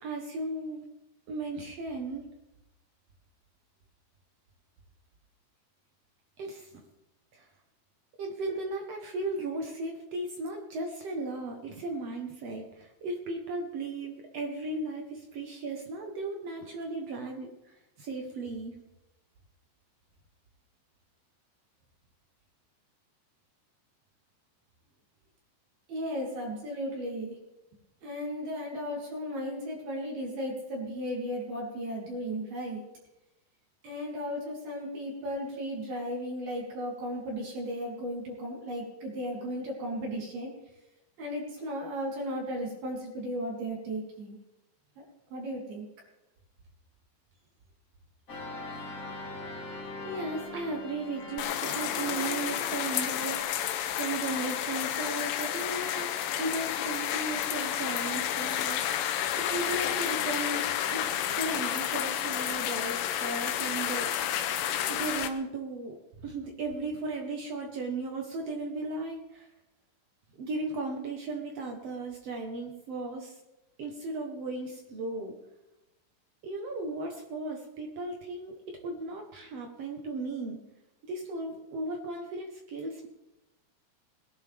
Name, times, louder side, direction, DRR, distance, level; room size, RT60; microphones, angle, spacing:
voice 1, 0.0-0.9 1.3-2.3 6.4-6.8 7.3-7.5 8.2-18.7 49.7-53.7 54.0-56.1 56.4-60.6 60.9-69.5 70.4-73.4 73.8-75.3 76.4-80.6 81.0-83.1, right 2 dB, 85° right, 2 dB, 1.4 m, -36 dB
voice 2, 25.9-27.4 28.0-32.8 33.8-40.5 41.2-44.4 45.0-45.1 45.3-45.9, equal, 60° right, -3 dB, 5.5 m, -35 dB
sound 1, 48.3-53.4, left 3 dB, 50° left, 1.0 m, -41 dB
sound 2, 51.4-65.3, left 11 dB, 90° left, 3.0 m, -31 dB
21.0 x 11.5 x 3.6 m, 0.93 s
omnidirectional pair, 4.9 m